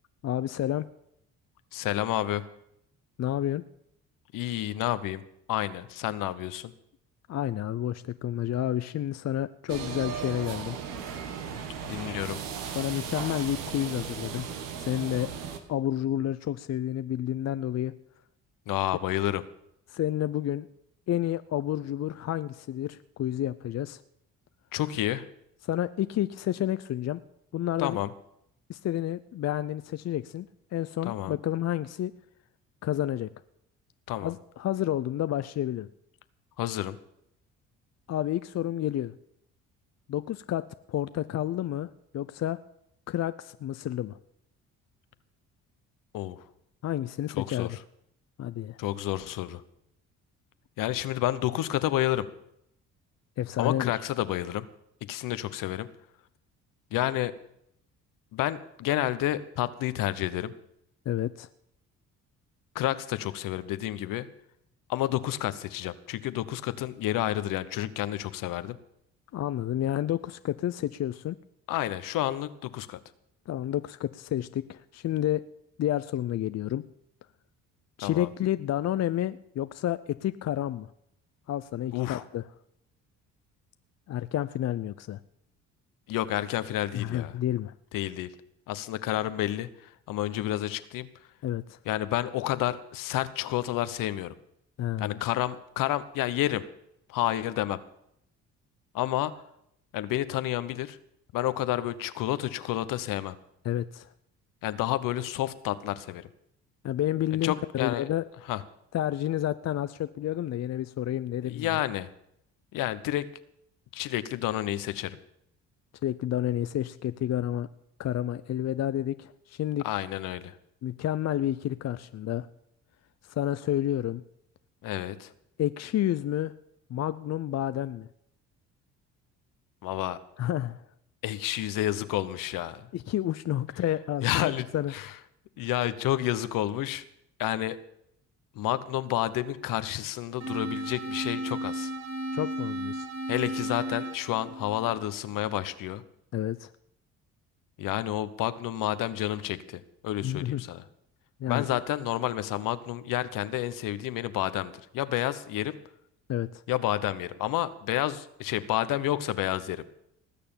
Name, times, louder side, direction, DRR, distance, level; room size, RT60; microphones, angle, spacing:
voice 1, 0.2-0.9 3.2-3.6 7.3-10.8 12.7-14.5 14.8-15.3 15.7-17.9 19.9-20.7 21.1-24.0 25.6-27.2 27.5-28.0 28.7-30.5 30.7-32.1 32.8-33.3 34.2-35.9 38.1-39.1 40.1-41.9 42.1-42.6 43.1-44.2 46.8-47.8 48.4-48.8 53.4-53.9 61.1-61.5 69.3-71.4 73.5-75.4 75.8-76.8 78.0-80.9 81.5-82.4 84.1-85.2 86.9-87.7 91.4-91.8 94.8-95.2 103.6-104.1 106.8-108.2 108.9-111.8 116.0-117.7 118.0-119.8 120.8-122.5 123.2-124.2 125.6-126.5 126.9-128.1 130.4-130.8 132.9-134.9 142.3-143.1 146.3-146.7 150.2-150.6 151.4-151.6 156.3-156.6, left 12 dB, 50° left, 13 dB, 0.6 m, -30 dB
voice 2, 1.7-2.4 4.3-5.2 5.5-6.7 11.9-12.4 18.7-19.4 24.7-25.3 27.8-28.1 31.0-31.4 34.1-34.3 36.6-37.0 46.1-46.4 47.3-47.8 48.8-49.6 50.8-52.3 53.6-54.6 55.1-55.9 56.9-57.3 58.3-60.5 62.7-64.3 64.9-68.8 71.7-73.0 78.0-78.3 81.9-82.2 86.1-87.3 87.9-88.3 88.7-91.1 91.8-94.3 95.0-96.6 97.1-97.8 98.9-99.3 99.9-101.0 101.3-103.4 104.6-106.3 107.4-108.1 108.5-108.6 111.4-112.1 112.7-113.3 113.9-115.2 119.8-120.6 124.8-125.3 129.8-130.2 131.2-132.9 134.2-134.6 134.9-135.1 135.6-137.0 137.4-137.8 138.5-141.9 143.3-146.0 147.8-150.8 151.5-155.7 156.7-159.8, left 14 dB, 75° left, 14 dB, 1.1 m, -30 dB
sound 1, 9.7-15.6, right 7 dB, 80° right, 2.0 m, -36 dB
sound 2, 140.4-145.4, equal, 50° right, 7.2 m, -34 dB
19.0 x 6.9 x 8.7 m, 0.75 s
supercardioid pair, 70°, 33 cm